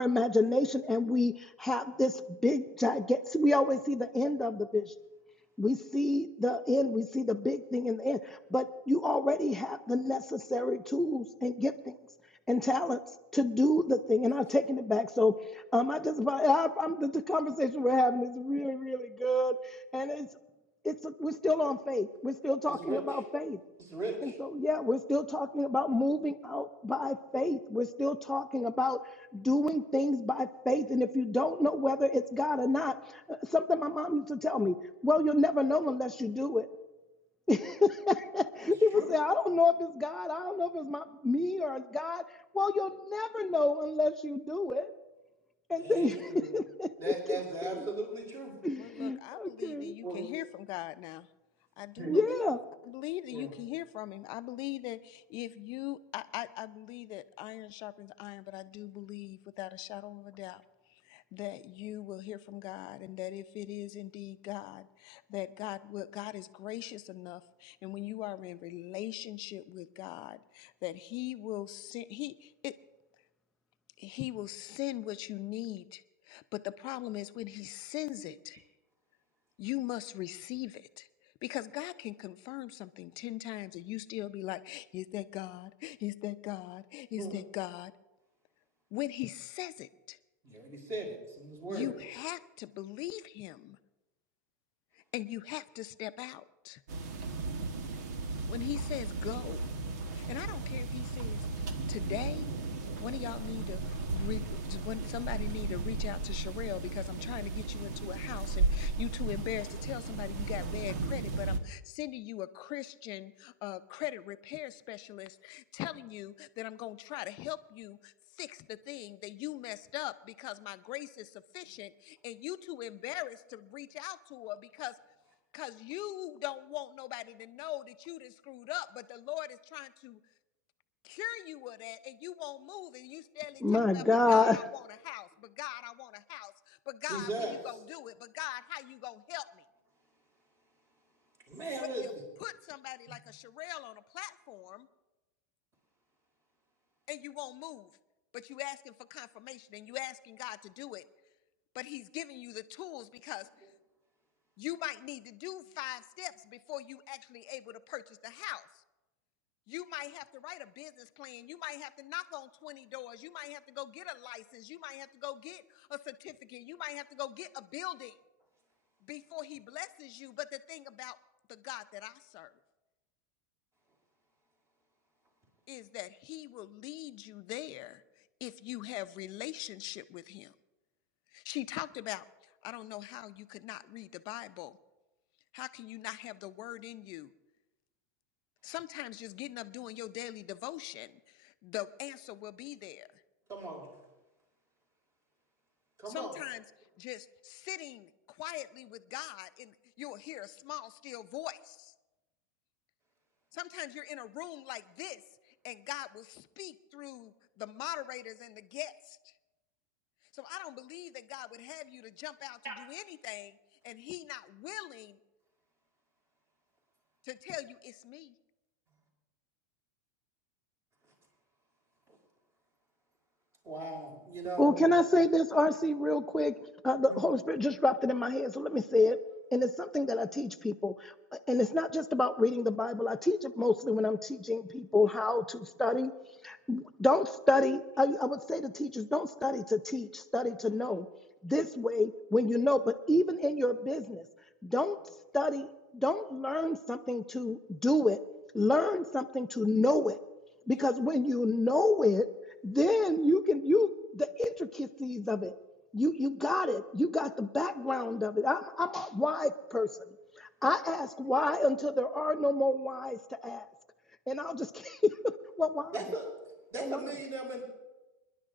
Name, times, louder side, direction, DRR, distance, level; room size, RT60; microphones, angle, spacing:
voice 1, 0.0-4.9 5.6-11.9 12.5-13.0 13.3-20.3 20.8-23.6 24.2-29.0 29.3-34.8 35.0-36.7 37.5-42.2 42.5-44.9 45.7-46.1 46.5-46.9 47.3-47.8 48.6-49.9 52.1-52.6 133.6-134.6 224.6-226.5 226.8-229.2 229.5-236.1 236.4-241.1 241.4-244.2 244.6-245.0 245.3-245.7 245.9-248.2 248.5-250.2 250.7-252.3 252.6-255.5 255.9-259.9 260.4-263.7 264.3-265.9 266.8-267.0, left 2 dB, 5° left, 5 dB, 0.5 m, -29 dB
voice 2, 22.7-23.2 23.8-24.4 38.9-39.1 45.7-46.5 47.0-48.6 50.0-50.2 52.0-52.1 53.3-53.5 87.1-87.3 90.4-91.9 137.1-137.5 141.5-142.0 143.1-143.2 193.5-193.9 196.0-196.3 212.6-212.7 223.6-224.8 227.1-227.2 265.9-266.2 266.7-267.6, right 2 dB, 30° right, 0 dB, 5.5 m, -38 dB
voice 3, 48.7-51.3 51.8-52.4 52.8-60.6 60.9-72.7 74.0-78.6 79.6-87.9 88.9-90.2 91.7-93.8 94.9-96.8 98.3-99.6 100.1-102.5 103.0-125.0 125.5-130.2 131.0-139.6 142.0-142.1 142.4-144.9 147.1-147.9 148.3-151.0 151.7-153.5 154.6-158.8 159.7-168.2 169.0-171.2 171.5-172.5 175.7-180.5 181.3-184.8 185.5-187.3 188.6-193.2 196.1-196.6 197.0-201.9 203.5-209.3 210.3-213.6 213.8-215.2 217.2-218.3 250.7-250.9, left 17 dB, 50° left, 13 dB, 0.6 m, -41 dB
sound 1, 96.9-111.6, right 3 dB, 75° right, 1.3 m, -35 dB
29.0 x 11.0 x 2.6 m, 1.1 s
hypercardioid pair, 105°, 10 cm